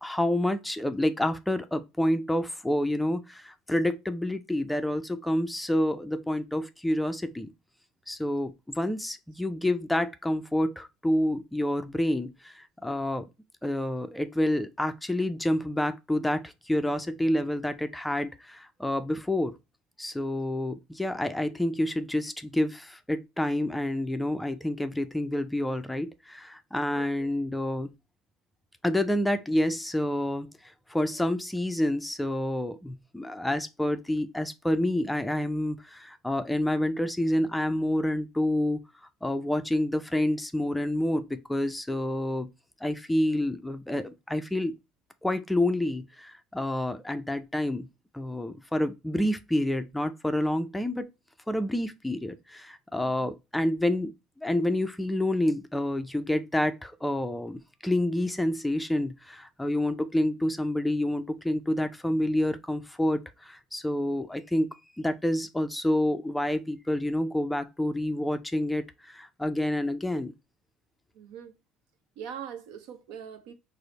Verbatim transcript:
how much uh, like after a point of uh, you know predictability, there also comes uh, the point of curiosity. So once you give that comfort to your brain, uh, uh, it will actually jump back to that curiosity level that it had uh, before. So yeah, I, I think you should just give it time, and you know I think everything will be all right. And uh, other than that, yes, so for some seasons, so as per the as per me, i i am uh, in my winter season I am more into uh, watching the Friends more and more, because uh, i feel uh, i feel quite lonely uh, at that time, uh, for a brief period, not for a long time, but for a brief period. uh, and when and when you feel lonely, uh, you get that uh, clingy sensation. Uh, you want to cling to somebody, you want to cling to that familiar comfort. So I think that is also why people, you know go back to rewatching it again and again. Mhm. Yeah, s- so uh, pe-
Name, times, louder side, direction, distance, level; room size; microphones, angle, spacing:
voice 1, 0.0-7.5 8.1-13.3 13.6-19.6 20.0-27.9 28.8-30.5 30.9-38.8 39.2-42.5 42.8-44.8 45.2-47.9 48.1-51.1 51.5-54.1 54.4-70.3, left 1 dB, 5° left, 0.4 m, -28 dB
voice 2, 26.9-27.3 53.0-53.3 71.1-71.5 72.2-73.5, right 8 dB, 75° right, 0.8 m, -42 dB
4.9 x 2.0 x 2.8 m
supercardioid pair, 115°, 0 cm